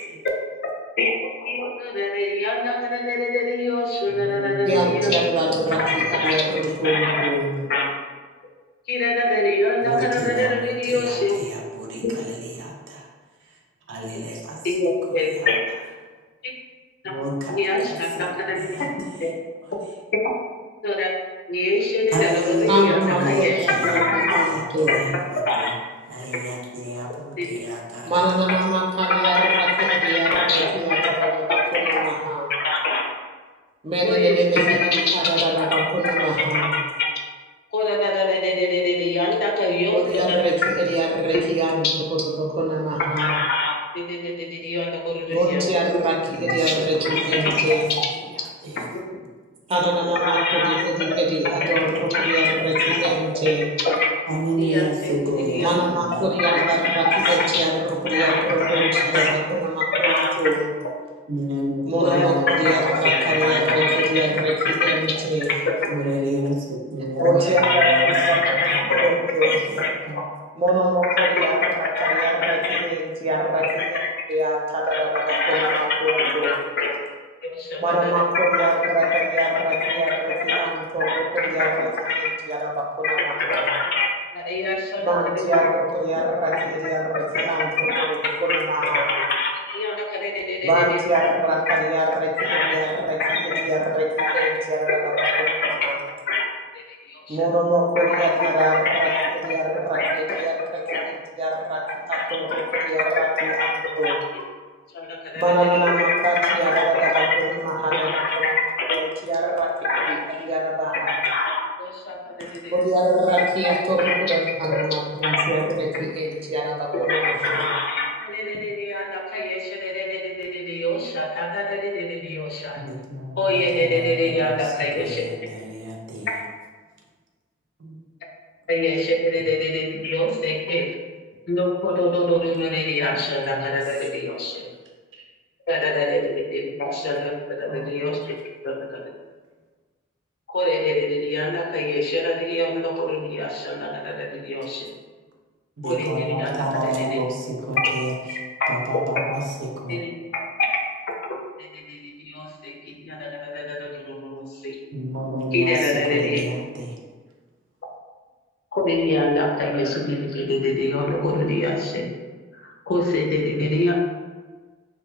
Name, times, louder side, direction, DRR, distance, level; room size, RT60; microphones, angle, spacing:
voice 1, 1.4-5.2 5.8-6.4 6.8-7.3 7.7-7.9 8.9-11.3 12.0-12.1 14.6-15.6 17.0-17.1 17.5-18.9 19.2-19.3 20.1-20.2 20.8-21.1 21.5-23.6 23.8-24.4 24.9-25.0 25.5-25.7 27.4-27.6 29.1-31.1 31.5-32.1 32.6-33.0 34.0-35.1 35.6-36.2 36.5-37.1 37.7-40.4 40.6-40.7 41.8-41.9 43.2-45.7 47.0-47.4 50.2-50.8 51.6-51.7 52.1-53.0 53.8-54.1 54.6-55.7 56.4-57.6 58.1-59.3 60.0-60.3 62.0-62.8 63.0-64.3 64.6-65.0 65.7-65.8 67.2-67.3 67.6-69.1 69.4-70.2 71.2-71.7 71.9-72.8 73.8-74.1 74.9-75.8 76.2-76.9 77.4-78.7 79.0-80.6 81.0-81.7 82.0-82.2 83.0-83.1 83.5-84.1 84.3-85.7 87.3-87.4 87.9-88.1 88.5-91.3 92.4-92.8 93.2-93.6 94.2-94.5 95.1-95.7 96.3-96.4 96.7-97.4 98.0-99.3 99.7-100.5 100.9-101.0 102.1-102.9 103.4-104.1 104.9-107.3 107.9-108.5 108.9-109.0 109.8-110.2 110.9-112.7 113.6-114.4 114.7-114.8 115.2-115.4 117.0-122.8 123.4-125.2 128.7-130.9 131.5-134.7 135.7-139.1 140.5-144.9 145.8-147.2 148.6-148.7 149.9-150.1 150.6-150.7 151.6-154.8 155.5-156.4 158.7-162.1 162.6-163.9, left 2 dB, 55° left, 1 dB, 0.4 m, -24 dB
voice 2, 4.1-6.2 9.8-13.1 13.9-14.6 15.1-15.5 17.0-19.3 22.1-24.6 24.9-25.7 26.1-28.5 46.4-47.8 48.3-48.9 54.3-56.4 57.9-58.7 59.2-59.3 61.3-62.9 63.2-64.1 65.9-68.1 68.5-69.0 69.5-70.2 122.8-126.4 127.9-128.0 129.4-129.5 133.4-133.8 135.1-135.2 137.7-138.2 145.8-148.1 148.7-150.0 154.9-157.0, right 1 dB, 85° right, -1 dB, 0.5 m, -30 dB
voice 3, 4.6-7.6 22.7-25.1 28.0-32.5 33.8-36.7 39.9-43.3 45.3-47.9 49.7-53.7 55.6-60.7 61.9-65.5 67.2-68.7 69.0-69.5 70.6-74.0 74.3-76.5 77.8-81.9 82.2-83.7 85.0-87.7 88.1-89.1 90.6-95.5 95.8-96.0 97.3-104.2 105.4-108.4 108.9-109.7 110.1-111.2 112.5-117.6, right 1 dB, 30° right, 0 dB, 0.4 m, -24 dB
2.2 x 2.2 x 2.9 m, 1.4 s
head